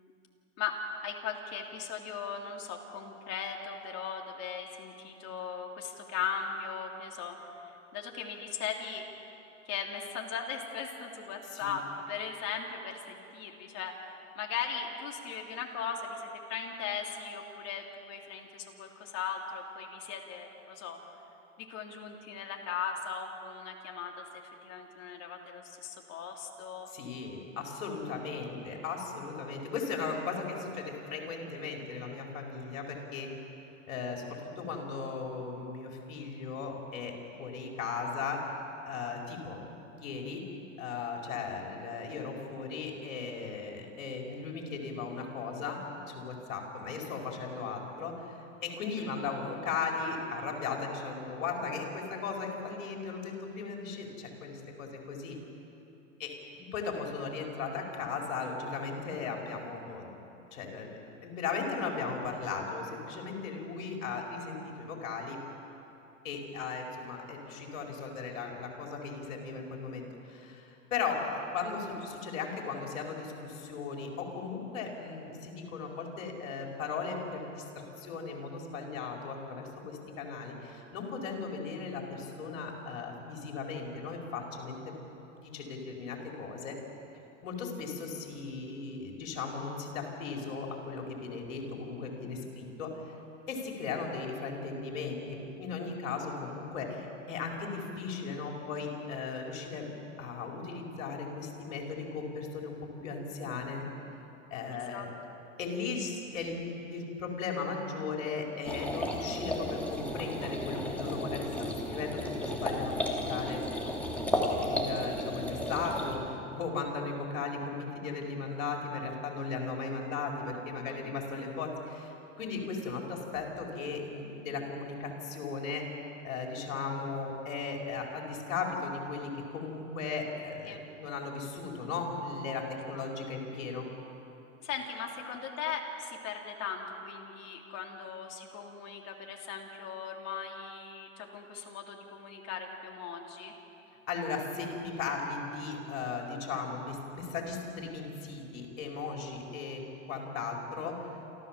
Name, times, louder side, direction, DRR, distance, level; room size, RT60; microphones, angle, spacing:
voice 1, 1.0-7.4 7.9-9.0 9.7-14.0 14.3-21.0 21.6-24.2 24.6-26.9 49.0-49.1 104.7-105.1 120.9-121.1 130.6-130.8 132.9-133.0 134.6-143.5, left 7 dB, 40° left, 2 dB, 3.1 m, -38 dB
voice 2, 26.9-33.3 33.9-37.1 37.4-38.5 38.8-39.6 39.9-40.4 40.8-45.8 46.1-55.4 56.2-65.4 66.2-84.9 85.4-86.8 87.4-93.1 93.5-99.9 100.2-102.8 103.0-103.9 104.5-105.1 105.6-113.6 114.6-125.9 126.2-133.9 144.1-149.8 150.1-150.9, left 5 dB, 75° left, 0 dB, 4.8 m, -37 dB
sound 1, 108.6-116.2, left 1 dB, 5° left, 3.0 m, -33 dB
28.5 x 14.0 x 7.5 m, 2.9 s
hypercardioid pair, 120°, 39 cm